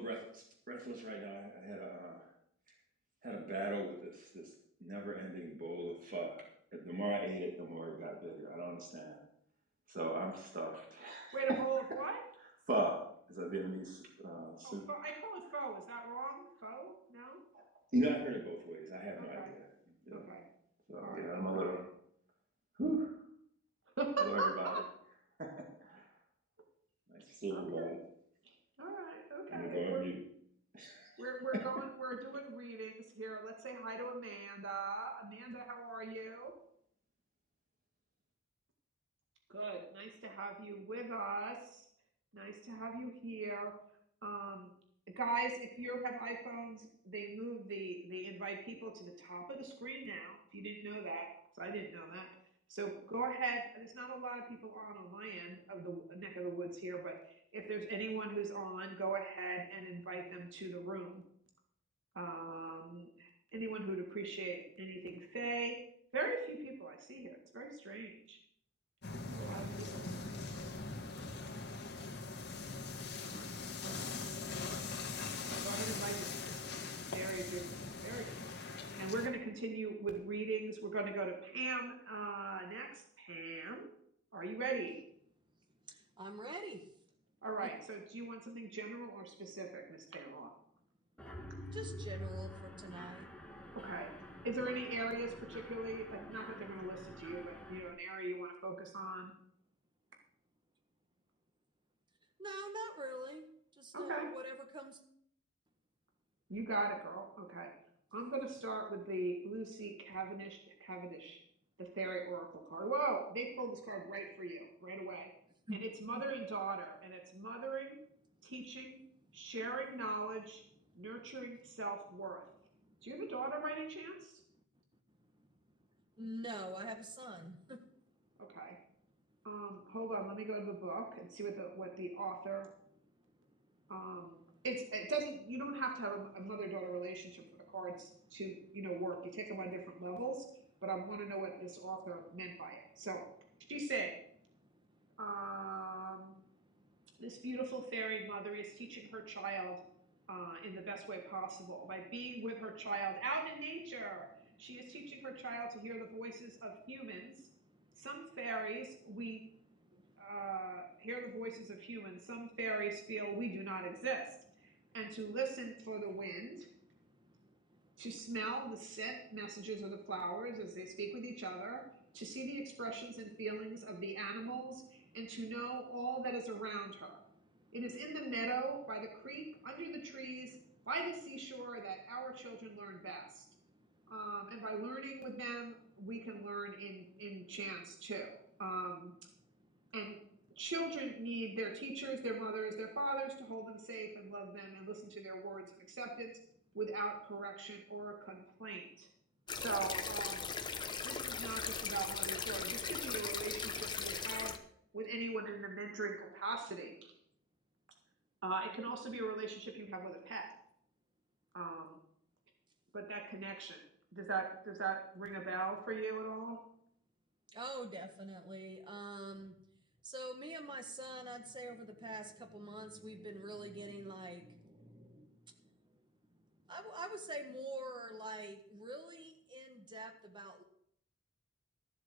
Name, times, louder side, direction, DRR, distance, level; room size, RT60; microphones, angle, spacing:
voice 1, 0.0-2.2 3.2-4.5 4.8-6.4 6.7-9.2 9.9-11.4 12.7-13.0 13.3-14.8 17.5-17.6 17.9-19.7 20.1-20.3 20.9-21.8 22.8-23.1 24.2-24.7 25.4-26.1 27.1-28.0 29.5-30.2 30.7-31.2, right 1 dB, 45° right, 1 dB, 2.0 m, -39 dB
voice 2, 11.3-12.2 14.6-17.4 19.2-19.5 20.1-20.5 21.0-21.9 24.0-24.8 27.5-27.9 28.5-30.0 31.2-36.5 39.5-41.8 42.3-43.7 44.2-44.7 45.2-51.3 51.5-52.3 52.7-57.1 57.5-61.2 62.1-65.8 66.1-68.4 69.1-70.7 71.1-71.5 73.2-74.3 74.6-74.7 75.5-76.8 77.1-78.5 79.0-83.9 84.3-85.0 87.4-90.5 93.8-94.1 94.4-99.3 103.9-104.3 106.5-107.7 108.1-111.4 111.8-115.3 115.7-118.0 118.4-119.0 119.3-120.6 121.0-122.4 123.0-124.3 128.5-128.8 129.4-132.7 133.9-134.4 134.6-140.4 140.8-143.2 143.7-144.2 145.2-146.4 147.2-149.8 150.3-154.3 154.6-157.3 158.0-159.4 159.9-164.2 164.6-166.7 168.0-171.8 172.1-177.2 177.7-180.6 180.9-183.5 184.1-189.1 189.9-190.2 190.6-196.3 196.7-199.1 199.5-200.5 201.0-204.5 204.9-207.1 208.4-210.5 211.5-212.0 212.9-213.8 214.1-216.6, right 3 dB, 75° right, 2 dB, 1.9 m, -41 dB
sound 1, 69.0-79.3, left 3 dB, 60° left, 1.9 m, -42 dB
voice 3, 85.9-86.9 87.6-87.7 91.7-93.3 102.4-103.5 103.7-105.0 115.7-115.8 116.1-116.2 119.2-119.4 120.9-121.0 122.8-123.1 124.5-124.6 125.3-125.5 126.2-127.9 133.5-133.9 134.4-134.6 137.5-137.8 144.5-145.2 146.5-147.2 149.2-149.3 150.2-150.3 154.6-155.2 157.4-158.1 159.7-160.3 164.7-165.0 166.7-168.1 174.8-174.9 177.3-177.7 180.1-180.9 182.9-183.1 183.6-184.2 187.0-187.4 189.5-189.9 190.5-190.6 217.5-219.6 220.0-225.9 226.3-230.6, right 1 dB, 25° right, 7 dB, 1.4 m, -48 dB
Mechanisms, 91.2-97.9, equal, 5° left, 1.4 m, -48 dB
sound 2, 199.5-204.6, left 5 dB, 25° left, 0.8 m, -39 dB
13.5 x 7.6 x 6.6 m, 0.66 s
head